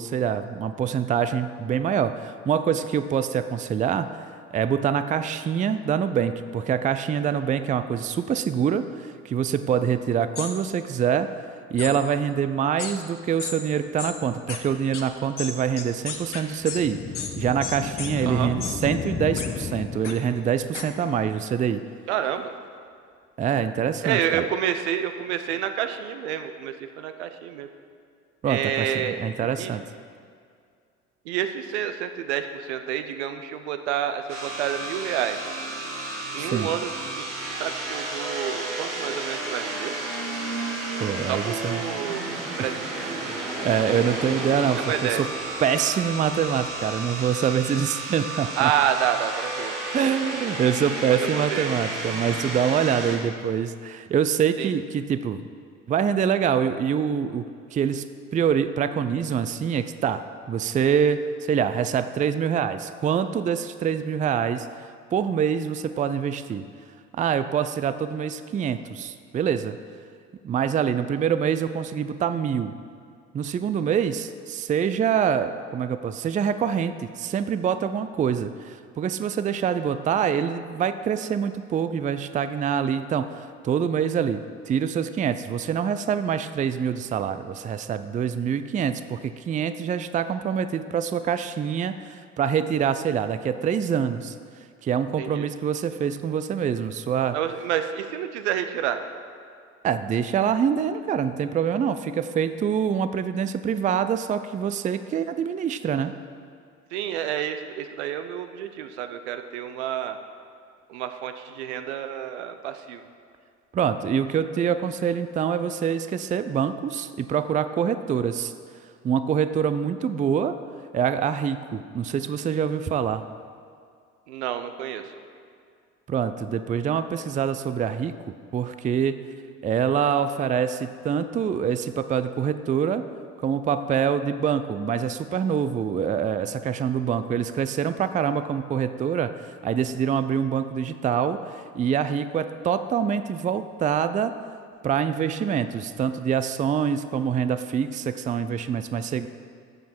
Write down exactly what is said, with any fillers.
sei lá, uma porcentagem bem maior. Uma coisa que eu posso te aconselhar é botar na caixinha da Nubank, porque a caixinha da Nubank é uma coisa super segura, que você pode retirar quando você quiser e ela vai render mais do que o seu dinheiro que está na conta, porque o dinheiro na conta ele vai render cem por cento do C D I. Já na caixinha ele uhum. rende cento e dez por cento, ele rende dez por cento a mais do C D I. Caramba! É, interessante. É, eu, eu, comecei, eu comecei na caixinha mesmo, eu comecei foi na caixinha mesmo. Pronto, é, a caixinha é interessante. E, e esse cento e dez por cento aí, digamos que eu botar, se eu botar mil reais, em Sim. um ano, sabe que eu vou, quanto mais ou menos vai ser? Pô, aí você... É, eu não tenho ideia não, porque eu sou péssimo em matemática, cara, não vou saber te dizer não. Ah, dá, dá, tranquilo. Eu sou péssimo em matemática, mas tu dá uma olhada aí depois. Eu sei que, que tipo, vai render legal, e, e o, o que eles priori, preconizam assim é que tá, você, sei lá, recebe três mil reais. Quanto desses três mil reais por mês você pode investir? Ah, eu posso tirar todo mês quinhentos, beleza. Mas ali, no primeiro mês eu consegui botar mil. No segundo mês, seja, como é que eu posso? Seja recorrente, sempre bota alguma coisa. Porque se você deixar de botar, ele vai crescer muito pouco e vai estagnar ali. Então, todo mês ali, tira os seus quinhentos. Você não recebe mais três mil de salário, você recebe dois mil e quinhentos, porque quinhentos já está comprometido para a sua caixinha para retirar, sei lá, daqui a três anos. Que é um compromisso Entendi. que você fez com você mesmo. Sua... Mas e se não quiser retirar? É, deixa ela rendendo, cara, não tem problema não. Fica feito uma previdência privada, só que você que administra, né? Sim, é, é esse, esse daí é o meu objetivo, sabe? Eu quero ter uma, uma fonte de renda passiva. Pronto, e o que eu te aconselho então é você esquecer bancos e procurar corretoras. Uma corretora muito boa é a, a Rico, não sei se você já ouviu falar. Não, não conheço. Pronto, depois dá uma pesquisada sobre a Rico, porque ela oferece tanto esse papel de corretora como o papel de banco, mas é super novo essa questão do banco. Eles cresceram pra caramba como corretora, aí decidiram abrir um banco digital e a Rico é totalmente voltada para investimentos, tanto de ações como renda fixa, que são investimentos mais seguros.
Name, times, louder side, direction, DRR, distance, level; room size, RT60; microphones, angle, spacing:
voice 1, 0.0-4.3 4.5-11.3 11.7-17.0 17.4-21.8 23.4-24.5 28.4-29.8 36.4-36.7 41.0-41.8 42.6-42.7 43.0-45.3 45.6-48.7 49.9-55.5 55.9-57.4 57.7-64.7 65.1-66.6 67.1-69.8 70.4-72.7 73.3-94.3 94.8-97.4 99.8-106.2 113.7-118.5 119.0-120.6 120.9-123.2 126.1-128.2 128.5-129.3 129.6-133.0 133.4-139.3 139.6-144.3 144.8-149.3, right 8 dB, 20° right, 11 dB, 0.4 m, -25 dB
sound 1, 10.4-10.5 11.8-11.9 12.8-12.9 13.4-13.6 14.0-14.1 14.5-14.6 14.9-15.0 15.4-16.8 17.1-17.3 17.6-18.1 18.6-18.8 19.4-19.5 20.0-20.1 20.7-20.8, left 6 dB, 90° left, 0.7 m, -32 dB
sound 2, 16.6-20.4, left 6 dB, 25° left, 0.6 m, -33 dB
voice 2, 22.1-22.5 24.0-27.7 28.5-29.2 29.6-29.7 31.2-35.4 36.3-36.9 37.2-37.3 37.6-40.0 41.3-42.2 42.6-42.7 44.8-45.2 48.6-49.8 51.1-51.7 54.6-54.7 95.2-95.4 97.3-99.0 106.9-110.2 110.9-113.1 124.3-125.1, right 10 dB, 70° right, 9 dB, 0.7 m, -28 dB
sound 3, 34.3-53.2, right 2 dB, 90° right, 1.2 m, -32 dB
13.0 x 7.3 x 4.5 m, 2.3 s
figure-of-eight pair, 55°, 35 cm